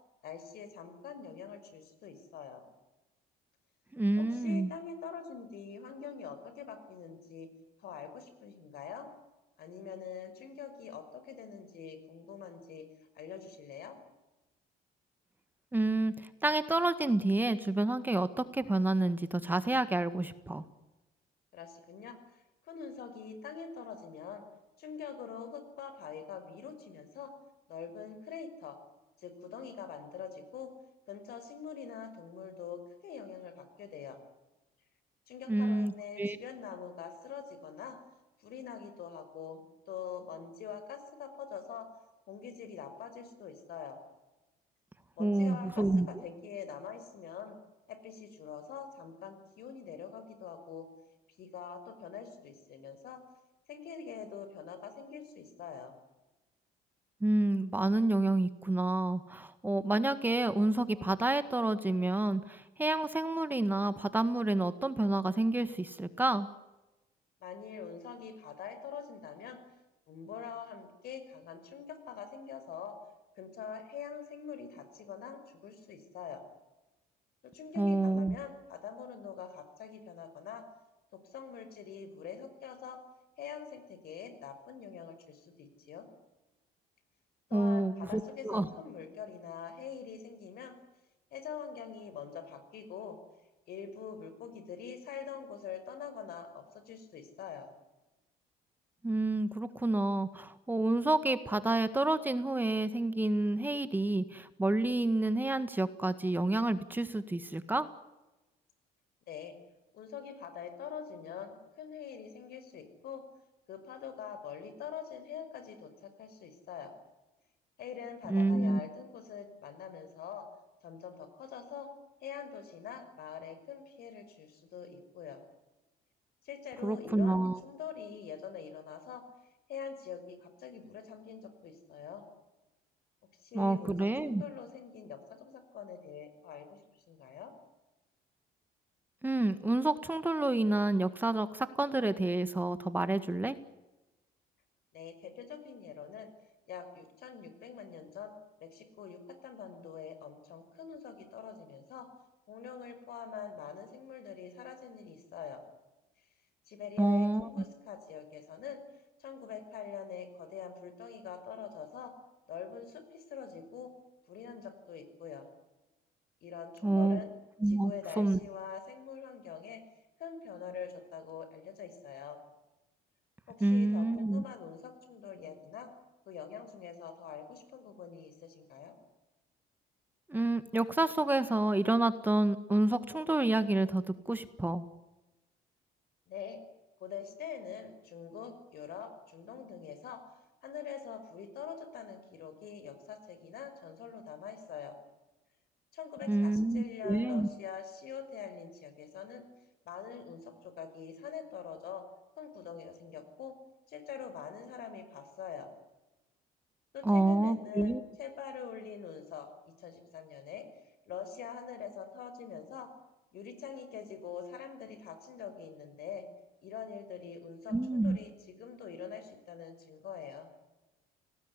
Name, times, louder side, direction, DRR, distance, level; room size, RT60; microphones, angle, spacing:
voice 1, 0.2-2.6 4.2-7.5 7.8-9.1 9.6-12.9 13.1-14.0 21.5-24.4 24.8-27.3 27.7-28.8 29.2-30.7 31.1-34.2 35.3-38.0 38.4-41.9 42.3-44.0 45.2-47.6 47.9-50.9 51.4-53.2 53.7-55.9 67.4-69.6 70.1-73.0 73.4-76.4 77.4-80.7 81.2-83.0 83.4-86.1 87.5-90.8 91.3-93.2 93.7-97.7 109.3-109.6 109.9-113.2 113.7-116.9 117.8-120.5 120.8-121.9 122.2-125.4 126.4-129.2 129.7-132.3 133.4-134.0 134.2-136.8 137.1-137.5 144.9-146.3 146.7-148.3 148.6-152.1 152.5-155.6 156.7-158.8 159.2-162.1 162.5-163.9 164.3-165.5 166.4-167.3 167.7-169.8 170.2-172.4 173.5-175.9 176.3-178.9 186.3-186.6 187.0-190.2 190.6-194.9 195.9-199.5 199.9-202.0 202.4-203.6 203.9-205.7 206.9-209.5 209.8-210.7 211.1-212.9 213.3-216.2 216.6-220.5, left 7 dB, 70° left, 11 dB, 5.6 m, -44 dB
voice 2, 3.9-4.7 15.7-20.6 35.5-35.9 36.2-36.4 45.2-46.1 57.2-66.5 77.8-78.4 87.5-88.7 99.0-107.9 118.3-118.8 126.8-127.6 133.5-134.4 139.2-143.6 157.0-157.6 166.8-167.2 167.6-168.4 173.6-174.4 180.3-184.9 196.3-197.5 207.0-208.0 217.7-218.2, right 2 dB, 10° right, 11 dB, 1.8 m, -29 dB
29.5 x 19.0 x 9.9 m, 1.0 s
cardioid pair, 110°, 17 cm